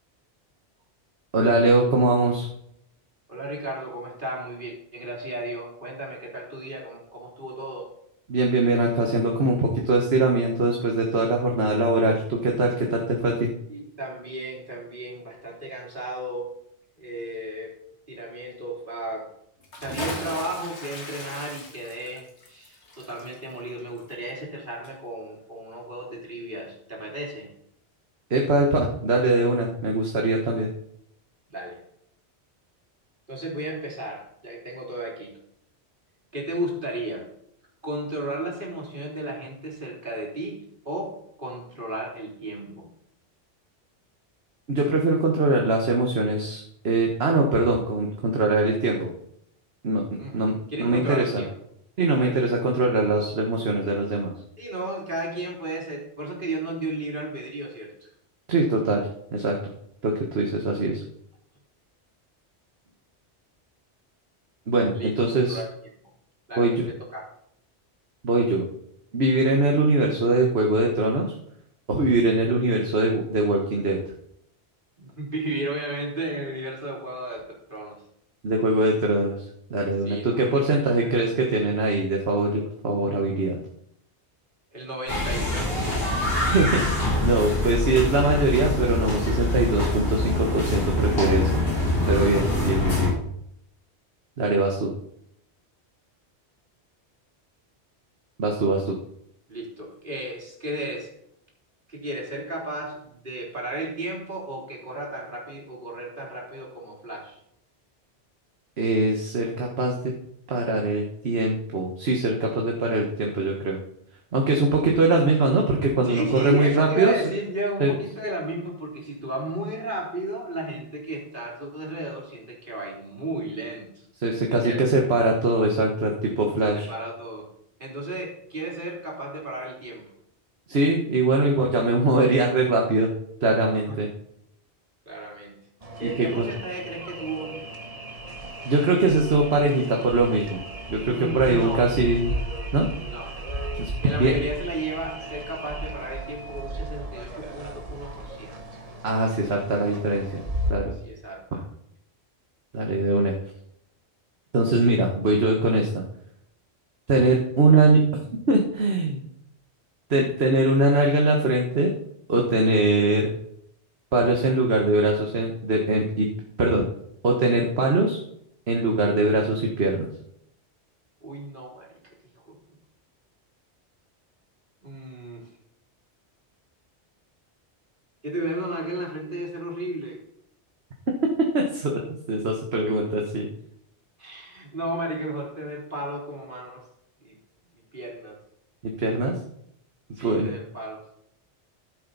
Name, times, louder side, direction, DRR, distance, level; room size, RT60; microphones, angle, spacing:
voice 1, 1.3-2.5 8.3-13.5 28.3-30.7 44.7-49.1 49.8-50.0 50.3-51.4 52.0-54.3 58.5-59.6 60.0-61.0 64.7-65.6 66.6-66.8 68.2-68.6 69.1-71.3 71.9-74.0 78.4-79.4 79.7-83.6 86.5-91.5 92.1-93.1 94.4-94.9 98.4-98.9 108.8-110.1 110.5-113.8 114.3-117.2 117.8-117.9 124.2-126.9 130.7-133.1 133.4-134.1 136.0-136.5 138.6-140.6 140.9-142.3 142.7-142.9 143.8-143.9 144.2-144.3 149.0-150.4 150.7-150.9 152.7-153.3 154.5-156.0 157.1-158.0 158.5-159.2 160.1-161.9 162.3-163.3 164.1-166.3 166.6-166.8 167.2-168.2 168.7-170.1 181.4-182.0 182.3-183.5 188.8-189.3 190.2-190.5, right 2 dB, 65° right, 1 dB, 1.6 m, -22 dB
voice 2, 3.3-7.9 13.7-16.5 17.0-17.8 18.1-19.3 19.8-27.5 31.5-31.8 33.3-35.3 36.3-37.3 37.8-42.9 50.2-50.4 50.7-51.5 52.2-52.4 54.6-58.1 64.9-65.1 65.5-65.7 66.5-67.2 75.0-77.4 77.7-78.0 80.0-81.1 84.7-86.2 99.5-101.1 101.9-107.4 116.0-124.0 124.6-124.9 126.7-127.5 127.8-130.1 133.7-134.0 135.1-135.6 136.0-137.6 141.0-141.8 143.1-143.4 144.0-148.5 151.0-151.6 171.2-172.0 172.4-172.5 174.8-175.4 178.2-180.2 184.2-186.9 187.2-187.4 187.9-188.4 190.2-191.1, right 1 dB, 50° right, -3 dB, 3.6 m, -33 dB
Bathtub (filling or washing) / Splash splatter, 19.6-24.6 24.8-24.9, left 2 dB, 75° left, 2.4 m, -37 dB
sound 1, 85.1-93.1, left 2 dB, 60° left, 5.4 m, -25 dB
Ski Lift, 135.8-150.7, right 1 dB, 35° right, 1.5 m, -35 dB
14.0 x 7.8 x 4.0 m, 0.72 s
omnidirectional pair, 1.1 m